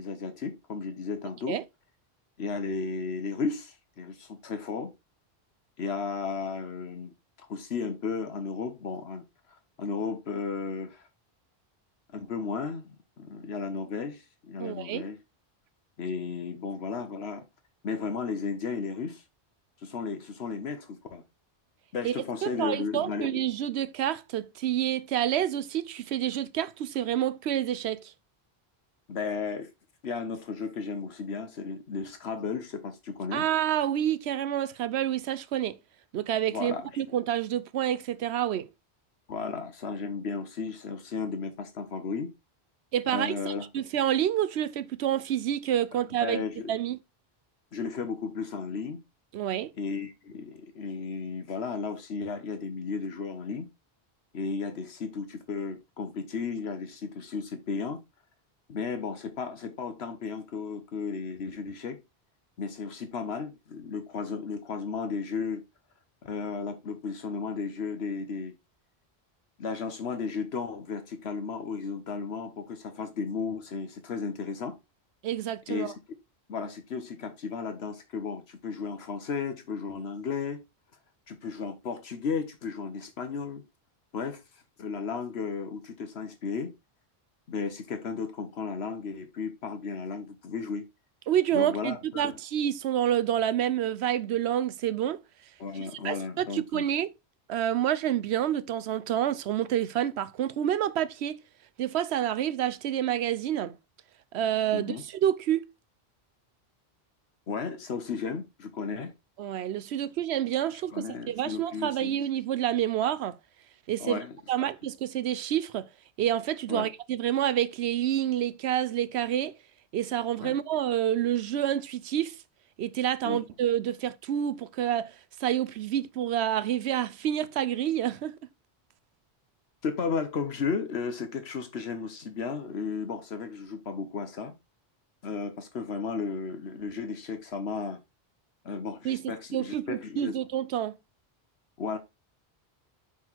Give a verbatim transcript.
les Asiatiques, comme je disais tantôt. Okay. Il y a les, les Russes. Les Russes sont très forts. Il y a euh, aussi un peu en Europe. Bon, en, en Europe, euh, un peu moins. Il y a la Norvège. Il y a la oui. Norvège. Et bon, voilà, voilà. Mais vraiment, les Indiens et les Russes, ce sont les, ce sont les maîtres, quoi. Ben, et est-ce que, par de, exemple, de... les jeux de cartes, t'es, t'es à l'aise aussi? Tu fais des jeux de cartes ou c'est vraiment que les échecs? Ben, il y a un autre jeu que j'aime aussi bien, c'est le, le Scrabble, je ne sais pas si tu connais. Ah oui, carrément le Scrabble, oui, ça je connais. Donc avec voilà. les, le comptage de points, et cetera, oui. Voilà, ça j'aime bien aussi, c'est aussi un de mes passe-temps favoris. Et pareil, euh... ça, tu le fais en ligne ou tu le fais plutôt en physique euh, quand tu es avec ben, tes je... amis? Je le fais beaucoup plus en ligne. Oui. Et, et, et voilà, là aussi, il y, a, il y a des milliers de joueurs en ligne. Et il y a des sites où tu peux compétir, il y a des sites aussi où c'est payant. Mais bon, c'est pas, c'est pas autant payant que, que les, les jeux d'échecs. Mais c'est aussi pas mal. Le, croise, le croisement des jeux, euh, la, le positionnement des jeux, des, des, l'agencement des jetons verticalement, horizontalement, pour que ça fasse des mots, c'est, c'est très intéressant. Exactement. Et voilà, ce qui est aussi captivant là-dedans, c'est que bon, tu peux jouer en français, tu peux jouer en anglais, tu peux jouer en portugais, tu peux jouer en espagnol. Bref, la langue où tu te sens inspiré, ben, si quelqu'un d'autre comprend la langue et puis parle bien la langue, vous pouvez jouer. Oui, du moment que voilà. les deux parties sont dans, le, dans la même vibe de langue, c'est bon. Voilà, je ne sais pas voilà, si toi, tu connais. Euh, moi, j'aime bien de temps en temps, sur mon téléphone par contre, ou même en papier. Des fois, ça m'arrive d'acheter des magazines euh, mm-hmm. de Sudoku. Ouais, ça aussi j'aime, je connais. Ouais, le Sudoku j'aime bien, je trouve je que ça fait vachement travailler aussi. Au niveau de la mémoire. Et c'est ouais. pas mal parce que c'est des chiffres. Et en fait, tu dois ouais. regarder vraiment avec les lignes, les cases, les carrés. Et ça rend vraiment ouais. euh, le jeu intuitif. Et tu es là, tu as ouais. envie de, de faire tout pour que ça aille au plus vite pour arriver à finir ta grille. C'est pas mal comme jeu. Euh, c'est quelque chose que j'aime aussi bien. Et bon, c'est vrai que je joue pas beaucoup à ça. Euh, parce que vraiment, le, le, le jeu d'échecs, ça m'a... Euh, bon, oui, c'est ce qui occupe plus de ton temps. Voilà.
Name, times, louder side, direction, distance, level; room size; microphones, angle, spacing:
voice 1, 0.0-1.6 2.4-4.9 5.8-7.1 7.4-9.2 9.8-11.1 12.1-15.2 16.0-17.4 17.8-19.2 19.8-21.2 21.9-23.4 29.1-29.7 30.0-33.4 36.5-36.9 39.3-42.3 43.1-43.7 46.1-46.7 47.7-49.0 49.8-53.7 54.3-58.0 58.7-62.0 62.6-65.6 66.2-68.6 69.6-74.8 75.7-75.9 76.5-80.6 81.3-83.6 84.1-86.7 87.5-90.9 91.5-92.4 95.6-96.9 104.7-105.0 107.5-109.1 110.9-112.1 114.0-114.7 116.7-116.9 120.4-120.6 123.2-123.4 129.8-134.5 135.2-138.0 138.6-140.4 141.8-142.0, left 5 dB, 75° left, 1.2 m, -34 dB
voice 2, 14.6-15.0 22.0-22.1 22.4-28.1 33.3-35.8 36.1-38.7 42.9-46.4 46.7-47.0 49.3-49.7 75.2-75.9 91.3-95.2 96.0-97.1 97.5-101.4 101.8-103.7 104.3-105.7 109.4-113.4 113.9-114.2 114.5-115.9 116.2-119.5 119.9-122.4 122.8-125.1 125.4-128.4 139.0-141.0, right 11 dB, 85° right, 0.9 m, -28 dB
5.8 x 4.6 x 4.4 m
omnidirectional pair, 1.1 m